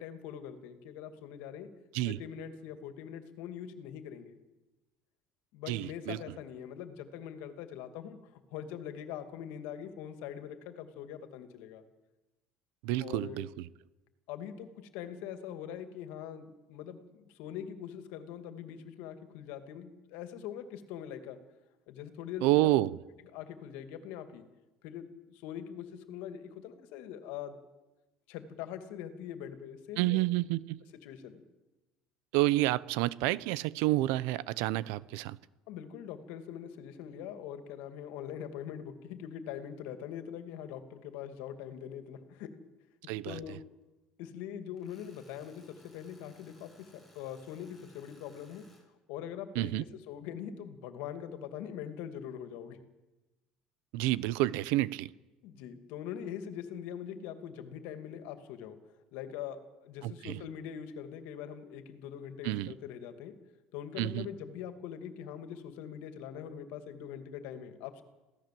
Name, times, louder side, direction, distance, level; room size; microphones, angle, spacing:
voice 1, 0.0-1.7 2.0-4.4 5.5-8.2 8.5-11.8 13.0-13.4 14.3-21.4 21.9-22.7 23.3-24.4 24.8-27.6 28.3-30.2 31.0-31.4 35.7-42.6 43.2-43.6 44.2-48.6 49.1-49.7 50.1-52.8 55.4-58.8 59.1-63.3 63.7-68.0, left 9 dB, 75° left, 2.6 m, -43 dB
voice 2, 5.7-6.3 12.8-13.7 22.4-23.0 30.0-30.8 32.3-35.4 43.1-43.6 49.5-49.8 53.9-55.1 60.0-60.4 62.4-62.7 64.0-64.3, right 17 dB, 80° right, 0.8 m, -29 dB
Tools, 44.8-48.8, left 1 dB, ahead, 6.0 m, -63 dB
27.5 x 16.5 x 7.8 m
cardioid pair, 150°, 3 cm